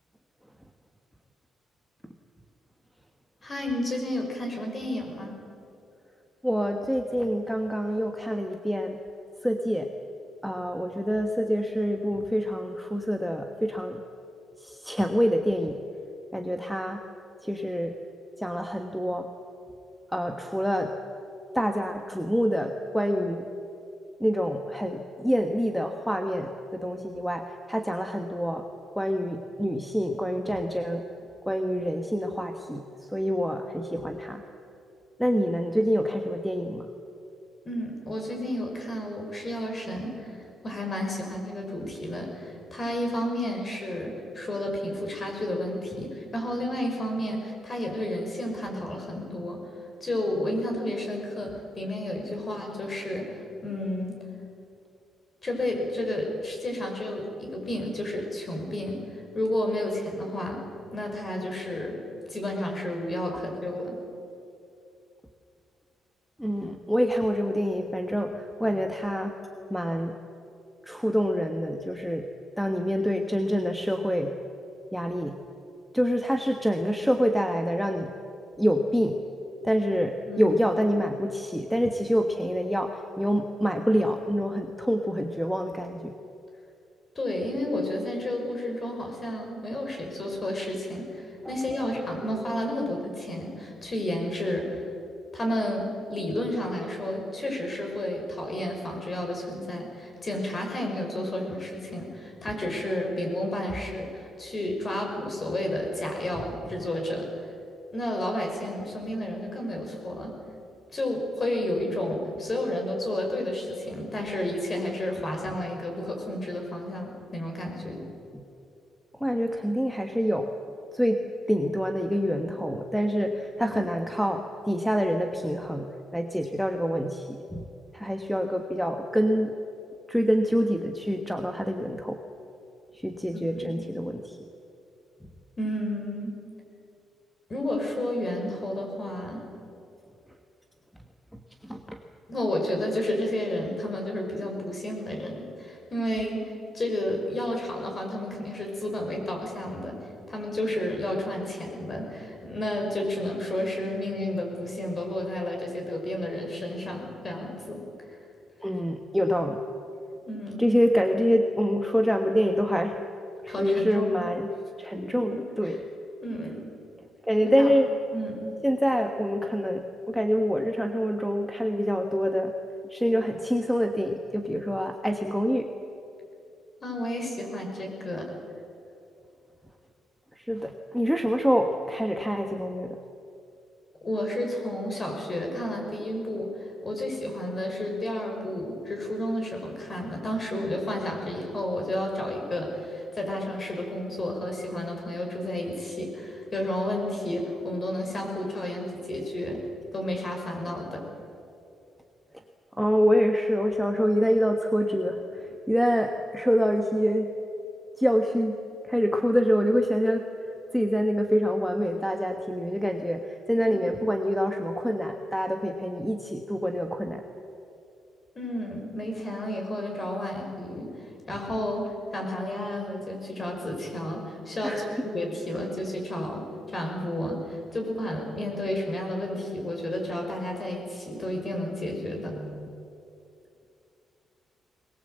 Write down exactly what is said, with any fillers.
嗨，你最近有看什么电影吗？我最近刚刚又看了一遍《色戒》，呃，我觉得《色戒》是一部非常出色的、非常前卫的电影，感觉它其实讲了很多，呃，除了大家瞩目的关于那种很艳丽的画面的东西以外，它讲了很多关于女性、关于战争、关于人性的话题，所以我很喜欢它。那你呢？你最近有看什么电影吗？嗯，我最近有看《我不是药神》，我还蛮喜欢这个主题的。它一方面是说了贫富差距的问题，然后另外一方面，它也对人性探讨了很多。就我印象特别深刻，里面有一句话就是，嗯，这辈这个世界上只有一个病，就是穷病。如果没有钱的话，那他就是基本上是无药可救了。嗯，我也看过这部电影，反正我感觉它蛮触动人的，就是当你面对真正的社会压力，就是它是整个社会带来的，让你有病，但是有药，但你买不起，但是其实有便宜的药，你又买不了，那种很痛苦、很绝望的感觉。对，因为我觉得在这个故事中，好像没有谁做错事情。那些药厂他们花了那么多的钱去研制，他们理论上来说确实是会讨厌仿制药的存在。警察他也没有做错什么事情，他只是秉公办事，去抓捕所谓的假药制作者。那老百姓身边的人就更没有错了，就会有一种所有人都做了对的事情，但是一切还是滑向了一个不可控制的方向那种感觉。我感觉肯定还是有最顶端的一个源头，但是它很难靠底下的人的平衡来解决掉这个问题，它还需要一个比较根追根究底的去找到它的源头，去解决整体的问题。嗯，如果说源头的话，那我觉得就是这些人，他们就是比较不幸的人，因为这个药厂的话，他们肯定是资本为导向的，他们就是要赚钱的，那就只能说是命运的不幸都落在了这些得病的人身上，这样子。嗯，有道理。嗯，这些感觉这些我们说这两部电影都还属于是蛮沉重的，对。嗯，感觉但是嗯，现在我们可能我感觉我日常生活中看的比较多的是那种很轻松的电影，就比如说《爱情公寓》。啊，我也喜欢这个。是的，你是什么时候开始看《爱情公寓》的？我是从小学看了第一部，我最喜欢的是第二部，是初中的时候看的。当时我就幻想着以后我就要找一个在大城市的工作，和喜欢的朋友住在一起，有什么问题我们都能相互照应去解决，都没啥烦恼的。嗯，我也是，我小时候一旦遇到挫折，一旦受到一些教训，开始哭的时候，我就会想象自己在那个非常完美的大家庭里面，就感觉在那里面，不管你遇到什么困难，大家都可以陪你一起度过那个困难。嗯，没钱了以后就找婉瑜，然后想谈恋爱了就去找子乔，需要解决题了就去找展博，就不管面对什么样的问题，我觉得只要大家在一起，都一定能解决的。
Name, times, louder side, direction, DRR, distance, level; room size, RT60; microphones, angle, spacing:
voice 1, 3.4-5.3 37.6-49.6 50.0-53.3 53.6-54.2 55.4-60.6 60.9-62.0 62.3-64.0 80.3-80.6 87.2-94.7 95.3-107.3 107.9-110.4 110.9-118.0 123.6-123.8 133.3-133.8 135.6-136.4 137.5-139.5 142.3-150.0 150.3-157.8 160.3-160.6 163.5-164.1 164.9-165.7 166.2-166.6 167.4-167.7 168.1-168.5 176.8-178.3 184.0-199.6 199.9-201.0 213.6-214.1 218.4-220.9 221.3-226.4 226.7-232.4, left 1 dB, 30° left, 2 dB, 5.7 m, -31 dB
voice 2, 6.4-9.0 9.4-9.9 10.4-14.0 14.6-15.8 16.3-17.0 17.4-17.9 18.4-19.3 20.1-20.9 21.5-23.5 24.2-28.6 29.0-31.0 31.5-32.8 33.1-34.4 35.2-36.9 63.3-63.4 66.4-69.3 69.7-70.2 70.8-72.3 72.6-74.3 74.9-75.4 75.9-78.1 78.6-79.2 79.6-86.2 91.4-91.8 92.2-92.6 118.3-118.4 119.2-120.5 120.9-121.2 121.5-125.9 126.1-127.6 127.9-129.5 130.1-132.2 132.9-134.4 141.3-142.0 158.6-159.6 160.6-163.0 163.4-164.5 164.8-165.8 167.2-167.9 168.6-172.5 172.9-175.7 180.4-183.0 202.8-207.3 208.0-208.6 208.8-210.3 210.7-217.2 224.6-225.0 232.3-232.7, equal, ahead, 4 dB, 1.2 m, -26 dB
21.5 x 21.5 x 7.9 m, 2.6 s
cardioid pair, 120°, 0 cm